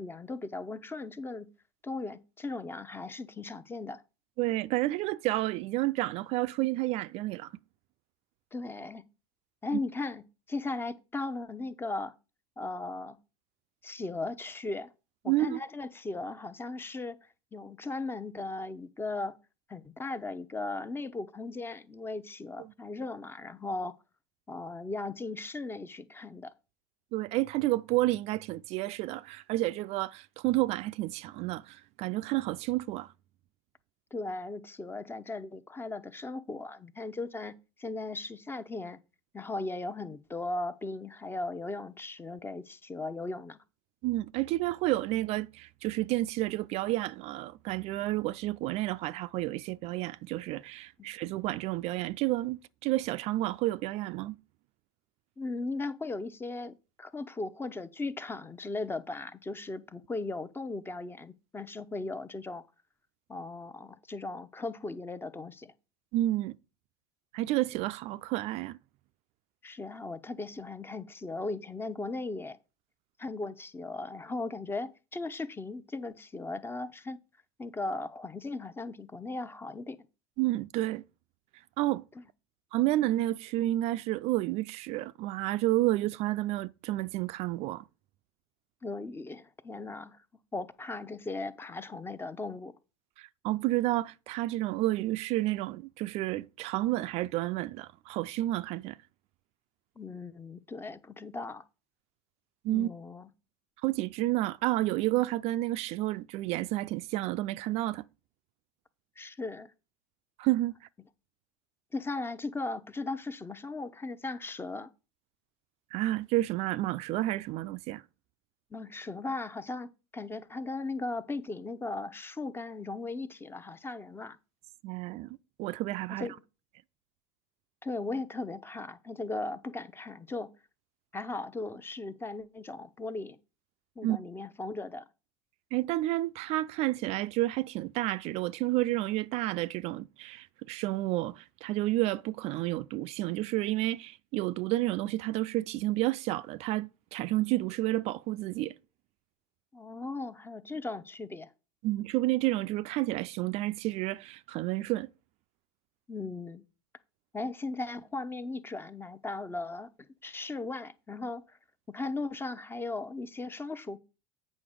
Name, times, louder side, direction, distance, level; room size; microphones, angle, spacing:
voice 1, 0.0-1.5 1.8-4.0 8.5-9.0 9.6-12.1 12.6-13.2 13.8-14.9 15.2-17.2 17.5-19.3 19.7-23.9 24.5-26.5 34.1-39.0 39.3-43.6 55.4-62.6 63.3-65.7 69.6-72.6 73.2-77.2 77.6-80.0 88.8-90.2 90.5-92.7 100.0-101.6 102.7-103.3 109.2-109.7 111.9-114.9 118.7-124.4 126.2-126.3 127.8-130.5 131.1-133.4 134.0-135.0 149.7-151.5 156.1-156.6 157.3-159.9 160.2-161.6 161.9-164.0, left 3 dB, 15° left, 0.7 m, -37 dB
voice 2, 4.4-7.5 9.7-9.8 15.3-15.6 27.1-33.1 44.0-54.4 66.1-66.6 67.3-68.8 80.4-81.0 81.8-82.0 82.7-87.8 93.2-99.0 102.6-102.9 103.8-108.0 110.4-110.8 115.9-118.0 124.8-126.3 134.0-134.2 135.7-148.7 151.8-155.1, right 17 dB, 50° right, 0.4 m, -30 dB
8.3 x 5.4 x 5.1 m
hypercardioid pair, 80°, 14 cm